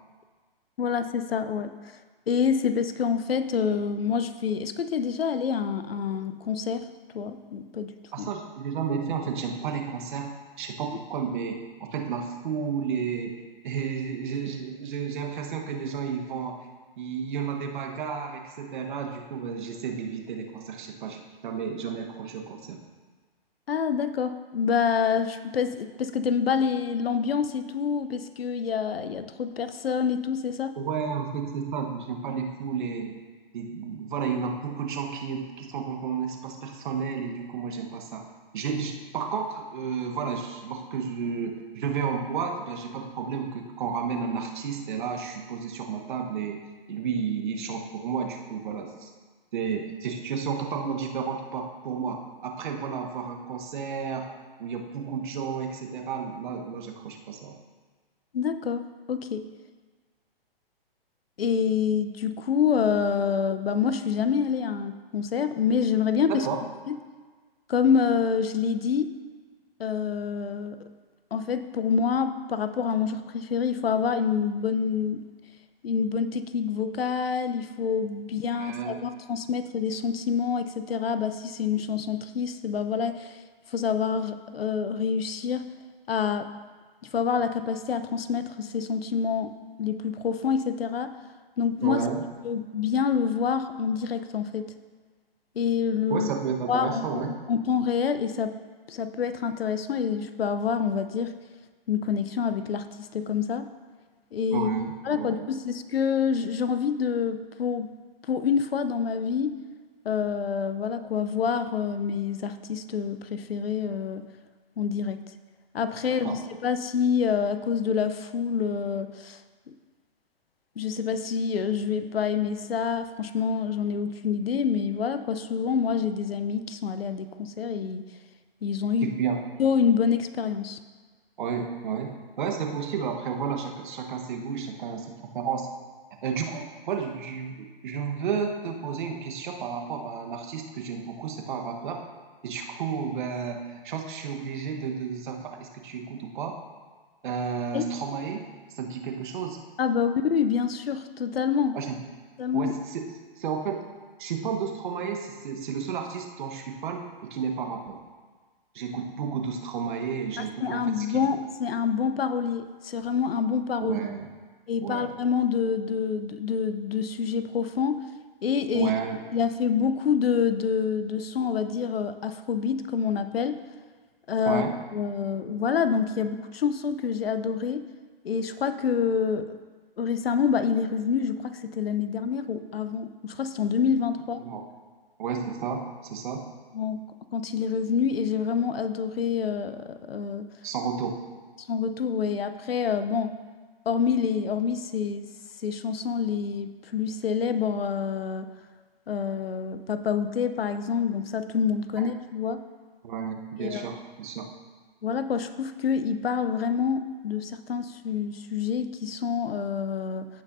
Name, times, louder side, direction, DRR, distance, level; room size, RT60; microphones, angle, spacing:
voice 1, 0.8-1.7 2.3-6.9 7.1-7.9 8.2-8.3 23.7-30.7 58.3-59.4 61.4-66.5 66.9-67.0 67.7-69.1 69.8-70.8 71.3-75.2 75.8-83.4 83.7-85.6 86.1-86.5 87.1-89.5 89.8-91.1 91.6-92.0 92.4-94.6 95.6-96.3 96.7-97.2 97.5-98.5 98.9-101.3 101.9-103.7 104.3-104.7 105.1-107.9 108.3-109.6 110.0-114.2 114.8-115.2 115.7-119.4 120.8-128.0 128.6-129.1 129.6-130.8 147.7-147.8 149.8-151.8 152.4-152.7 160.4-164.0 164.7-168.0 168.4-168.9 169.3-173.6 174.3-174.6 174.9-177.8 178.2-179.4 180.0-184.4 186.7-187.0 187.3-190.5 191.7-193.3 193.9-195.3 195.6-198.5 199.1-202.6 203.6-203.9 205.0-210.3, left 6 dB, 75° left, 11 dB, 0.7 m, -27 dB
voice 2, 8.1-10.3 10.6-16.7 17.0-22.8 30.8-33.1 33.5-38.2 38.5-46.6 46.9-49.1 49.5-54.3 54.6-57.6 66.3-66.6 78.6-79.0 91.8-92.3 96.1-97.3 104.5-105.4 116.1-116.4 129.0-129.4 131.4-135.7 136.2-142.0 142.4-146.6 147.2-149.6 151.7-152.0 152.5-153.0 153.4-153.9 154.2-158.0 158.7-161.4 163.8-164.3 164.8-165.1 168.7-169.3 174.4-174.7 184.4-184.6 185.2-186.4 190.6-191.2 202.0-202.1 203.0-204.5, right 6 dB, 55° right, 3 dB, 1.2 m, -32 dB
16.0 x 5.5 x 2.6 m, 1.4 s
hypercardioid pair, 135°, 30 cm